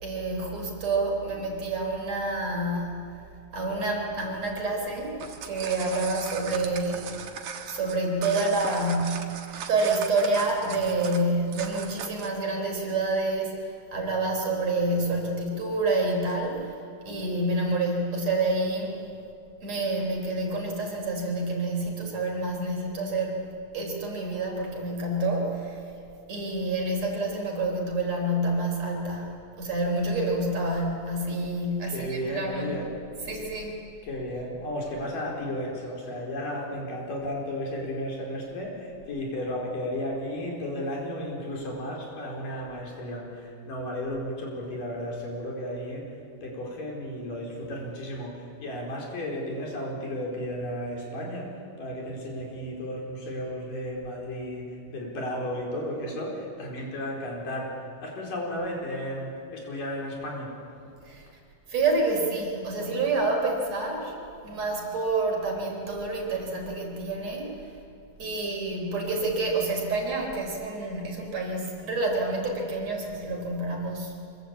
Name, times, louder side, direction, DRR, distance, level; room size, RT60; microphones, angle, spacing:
voice 1, 0.0-3.0 3.5-7.1 7.7-9.3 9.7-16.8 17.1-19.0 19.6-23.4 23.7-25.8 26.3-29.3 29.6-32.8 33.2-33.8 61.1-61.3 61.7-64.2 64.4-67.7 68.2-74.2, right 2 dB, 50° right, 0 dB, 5.5 m, -28 dB
sound 1, 5.0-12.4, right 7 dB, 90° right, 3.3 m, -39 dB
voice 2, 31.9-32.9 34.0-57.8 58.0-60.6, equal, 75° left, -1 dB, 6.2 m, -34 dB
25.0 x 23.0 x 8.5 m, 2.5 s
omnidirectional pair, 3.9 m